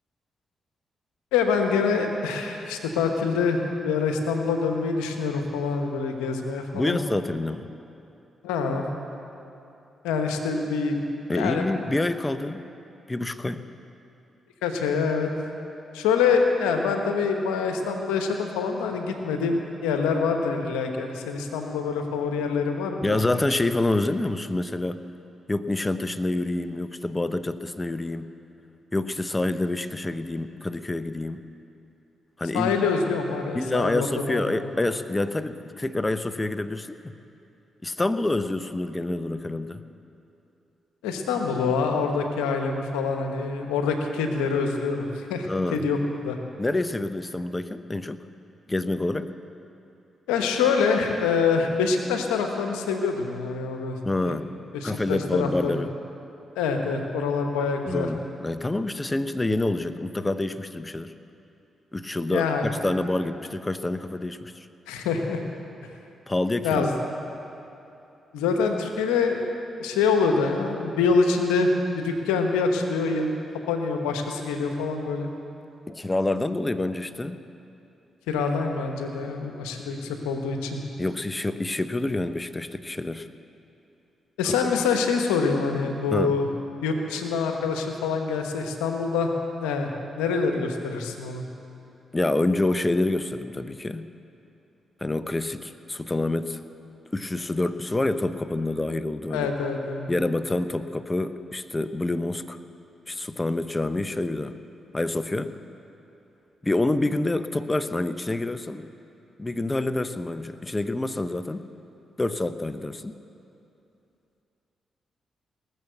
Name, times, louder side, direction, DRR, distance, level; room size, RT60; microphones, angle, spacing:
voice 1, 1.3-7.0 8.4-8.8 10.0-11.0 11.3-11.7 14.6-15.3 15.9-23.4 32.5-34.5 41.0-46.0 46.2-46.4 50.3-54.0 54.2-54.3 54.7-55.9 56.5-58.1 62.3-62.7 64.9-65.4 66.6-66.9 68.3-69.5 69.8-73.3 73.7-75.3 78.3-80.8 84.4-86.5 86.8-89.3 89.6-89.9 90.2-91.4 99.3-100.1, left 5 dB, 85° left, 4 dB, 1.0 m, -25 dB
voice 2, 6.7-7.7 11.3-12.6 13.1-13.6 23.0-25.0 25.5-28.3 28.9-31.4 32.4-32.7 33.5-37.1 37.8-39.8 45.4-45.8 46.6-48.2 48.7-49.3 54.0-54.5 54.8-55.9 57.9-61.1 61.9-64.7 66.3-67.0 75.9-77.4 81.0-83.3 84.4-84.5 86.1-86.4 92.1-94.1 95.0-96.6 97.1-99.5 100.1-102.6 103.1-104.5 104.9-105.6 106.6-108.9 109.4-111.7 112.2-113.2, left 2 dB, 20° left, 12 dB, 0.7 m, -27 dB
18.0 x 7.2 x 7.9 m, 2.8 s
hypercardioid pair, 45°, 0 cm